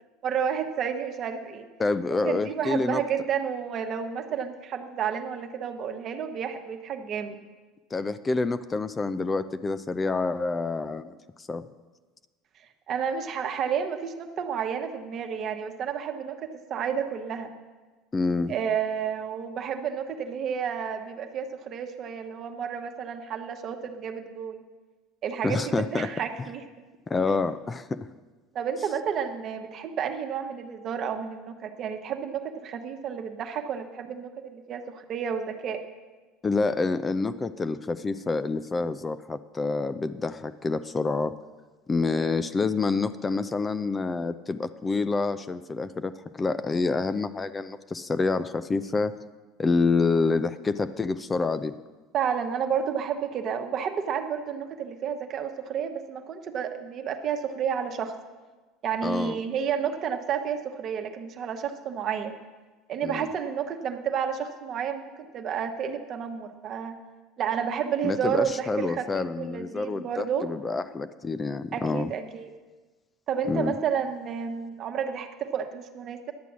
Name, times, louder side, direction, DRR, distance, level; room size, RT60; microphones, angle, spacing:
voice 1, 0.2-1.7 2.2-7.4 12.9-17.5 18.5-24.6 25.2-26.6 28.5-35.8 42.1-42.4 52.1-58.1 58.8-62.3 62.9-67.0 67.4-70.5 71.7-72.5 73.3-76.3, right 7 dB, 45° right, 6 dB, 1.1 m, -31 dB
voice 2, 1.8-3.0 7.9-11.7 18.1-18.5 25.4-26.1 26.4-26.5 27.1-28.0 36.4-41.3 41.9-49.1 49.6-51.7 59.0-59.4 63.0-63.3 68.0-72.1 73.5-73.8, left 3 dB, 25° left, 11 dB, 0.5 m, -27 dB
11.5 x 8.2 x 6.1 m, 1.3 s
hypercardioid pair, 75°, 0 cm